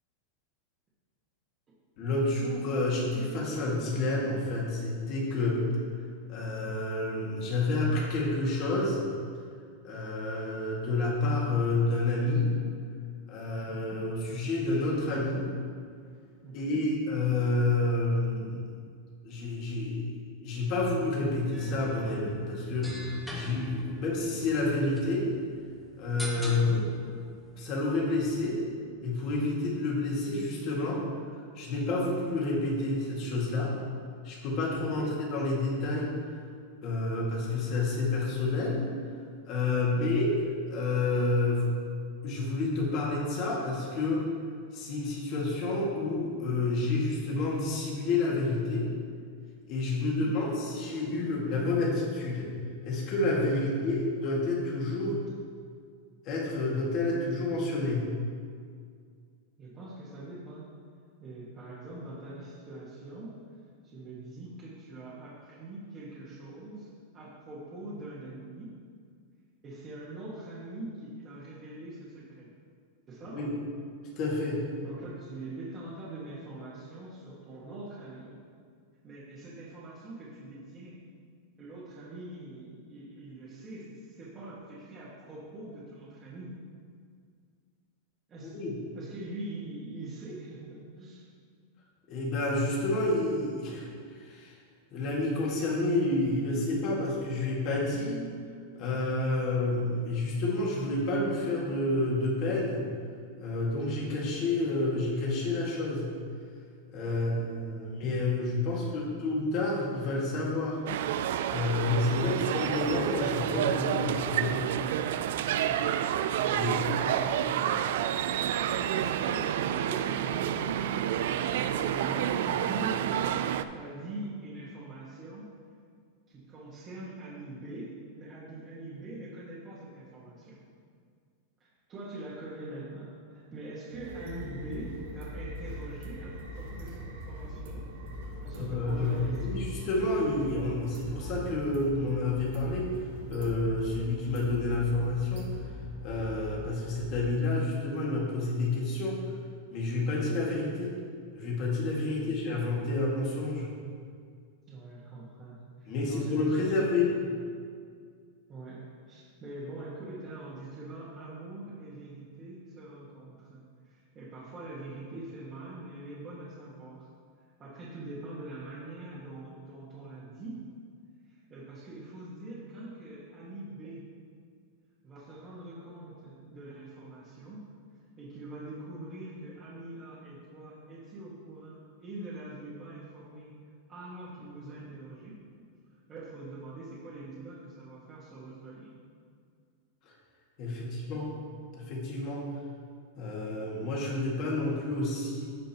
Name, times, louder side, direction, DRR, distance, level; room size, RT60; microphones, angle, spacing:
voice 1, 2.0-5.6 6.3-9.1 9.8-12.5 13.3-15.5 16.5-18.6 19.2-25.3 26.0-26.8 27.6-28.6 29.0-31.0 31.6-33.7 34.2-36.1 36.8-38.9 39.5-40.3 40.7-41.7 42.2-44.3 44.7-48.9 49.7-52.5 52.8-55.2 56.2-58.1 73.3-73.5 74.2-74.6 88.5-88.7 92.1-94.5 94.9-98.2 98.7-102.9 103.4-106.2 106.9-110.8 111.4-114.6 116.5-117.0 138.5-145.5 146.0-149.2 149.7-150.9 151.3-153.7 155.9-157.1 190.6-191.3 191.8-192.4 193.2-195.4, left 2 dB, 35° left, -3 dB, 2.0 m, -29 dB
voice 2, 13.7-14.0 16.4-16.9 26.4-26.9 34.9-35.1 49.9-50.3 53.6-53.9 59.6-60.7 61.2-63.4 63.8-68.8 69.6-72.5 73.1-73.4 74.8-78.4 79.0-81.0 81.6-86.6 88.3-88.6 88.9-91.3 107.2-107.8 108.7-109.1 115.6-116.1 116.5-120.9 121.2-123.4 123.7-125.5 126.3-130.6 131.6-137.8 138.4-139.6 152.0-152.6 154.7-157.0 157.3-157.5 158.5-167.1 167.6-170.6 171.3-174.1 175.0-177.7 178.2-183.5 183.9-185.7 185.9-189.0 190.6-191.2, right 2 dB, 20° right, -8 dB, 1.5 m, -43 dB
sound 1, 21.5-28.7, right 1 dB, ahead, 1.0 m, -44 dB
sound 2, 110.9-123.6, right 10 dB, 65° right, 0.3 m, -29 dB
sound 3, 133.9-147.2, equal, 90° right, 1.6 m, -41 dB
15.5 x 5.2 x 2.9 m, 2.1 s
supercardioid pair, 165°, 0 cm